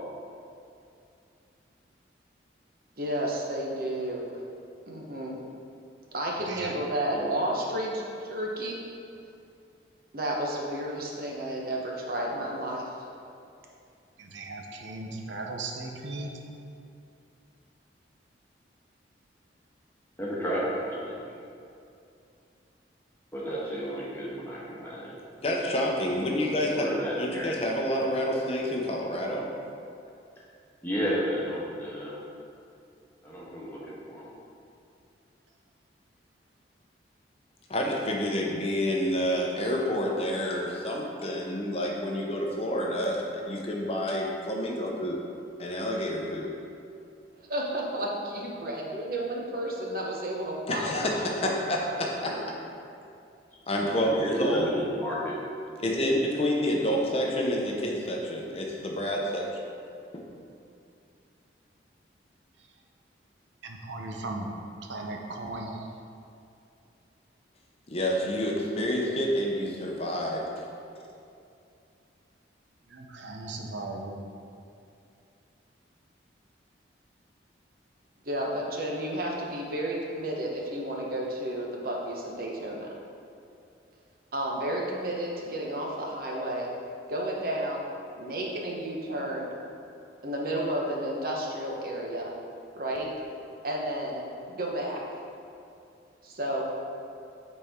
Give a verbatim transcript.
Yes, they do. Mhm. I could handle that. Ostrich turkey? That was the weirdest thing I had ever tried in my life. Do they have canned rattlesnake meat? Never tried rattlesnake. But that's the only good one I can imagine. That's shocking. Wouldn't you guys have, don't you guys have a lot of rattlesnakes in Colorado? Yeah, but I don't, uh, I don't go looking for them. I just figured they'd be in the airport there or something, like when you go to Florida, you can buy flamingo poop and alligator poop. Like you, Randy, the only person that was able to find I'm twelve years old. Market. It's in between the adult section and the kids section. It's the Brad section. Imported from Planet Coin. Yes, you experienced it and you survived. I'm a survivor. Yeah, but Jen, you have to be very committed if you want to go to the Buc-ee's in Daytona. Um, very committed to getting off the highway, going down, making a U-turn in the middle of an industrial area, right? And then go back. So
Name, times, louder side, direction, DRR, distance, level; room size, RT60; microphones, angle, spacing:
voice 1, 3.0-4.2 4.9-5.4 6.1-8.8 10.1-12.8 47.5-51.3 52.2-52.4 78.2-82.9 84.3-86.7 87.1-87.8 88.1-89.5 90.2-92.3 92.7-93.1 93.6-95.0 96.2-96.6, right 1 dB, 50° right, -2 dB, 0.9 m, -32 dB
voice 2, 14.2-16.3 63.6-64.5 64.9-65.9 72.9-74.2, right 2 dB, 85° right, 2 dB, 0.7 m, -37 dB
voice 3, 20.2-21.2 23.3-25.1 26.7-27.5 30.8-32.1 33.2-34.3 53.8-55.3, equal, 10° left, -7 dB, 1.3 m, -32 dB
voice 4, 25.4-26.9 27.2-29.4 37.7-45.2 45.6-46.5 50.7-52.5 53.7-54.7 55.8-59.7 67.9-70.7, equal, 35° left, -1 dB, 0.7 m, -28 dB
8.4 x 4.3 x 3.6 m, 2.6 s
head